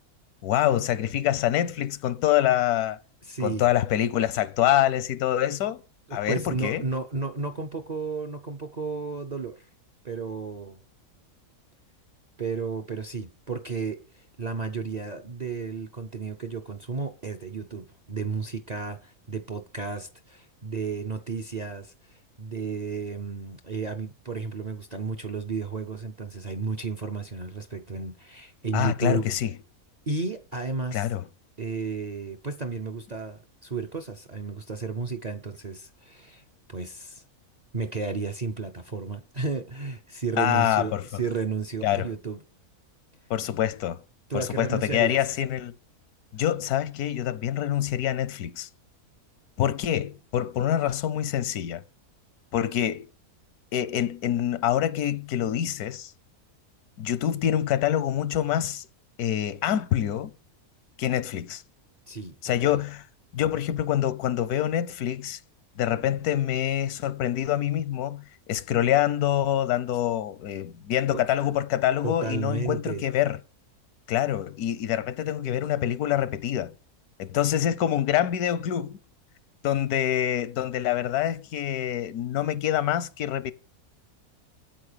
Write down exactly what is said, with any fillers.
Wow, sacrificas a Netflix con toda la, con Sí, todas las películas actuales y todo eso. A ver, pues ¿por no, qué? no, no, no con poco, no con poco dolor, pero, pero, pero sí, porque la mayoría del contenido que yo consumo es de YouTube, de música, de podcast, de noticias, de, mm, eh, a mí, por ejemplo, me gustan mucho los videojuegos, entonces hay mucha información al respecto en, en Ah, claro que YouTube. sí, Y además, claro. eh, pues también me gusta subir cosas, a mí me gusta hacer música, entonces pues me quedaría sin plataforma si Ah, renuncio, por si favor. renuncio a Claro, YouTube. por supuesto, ¿Tú por a qué supuesto, te quedarías renunciarías? sin el... Yo, ¿sabes qué? Yo también renunciaría a Netflix. ¿Por qué? Por, por una razón muy sencilla. Porque eh, en, en- ahora que, que lo dices, YouTube tiene un catálogo mucho más eh, amplio que Netflix. Sí, O sea, yo, yo por ejemplo, cuando, cuando veo Netflix, de repente me he sorprendido a mí mismo scrolleando, dando, eh, viendo catálogo por catálogo y no encuentro qué totalmente. ver. Claro, y, y de repente tengo que ver una película repetida. Entonces es como un gran videoclub donde, donde la verdad es que no me queda más que repetir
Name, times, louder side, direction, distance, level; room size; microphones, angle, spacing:
voice 1, 0.4-3.0 3.4-5.8 6.1-6.8 28.7-29.5 30.9-31.2 40.4-41.1 41.8-42.1 43.3-44.0 44.3-45.8 46.3-48.7 49.6-51.8 52.5-53.1 53.7-56.1 57.0-58.9 59.2-60.3 61.0-61.6 62.4-63.0 63.3-65.4 65.8-73.4 74.1-76.7 77.2-79.0 79.6-83.5, left 11 dB, 85° left, 1.2 m, -26 dB
voice 2, 3.2-3.7 6.1-9.6 10.0-10.8 12.4-29.2 30.1-31.1 31.6-36.4 36.7-37.2 37.7-42.4 44.3-45.2 62.1-62.8 71.1-71.2 72.0-73.0, right 4 dB, 45° right, 0.5 m, -33 dB
8.9 x 7.9 x 5.0 m
omnidirectional pair, 1.6 m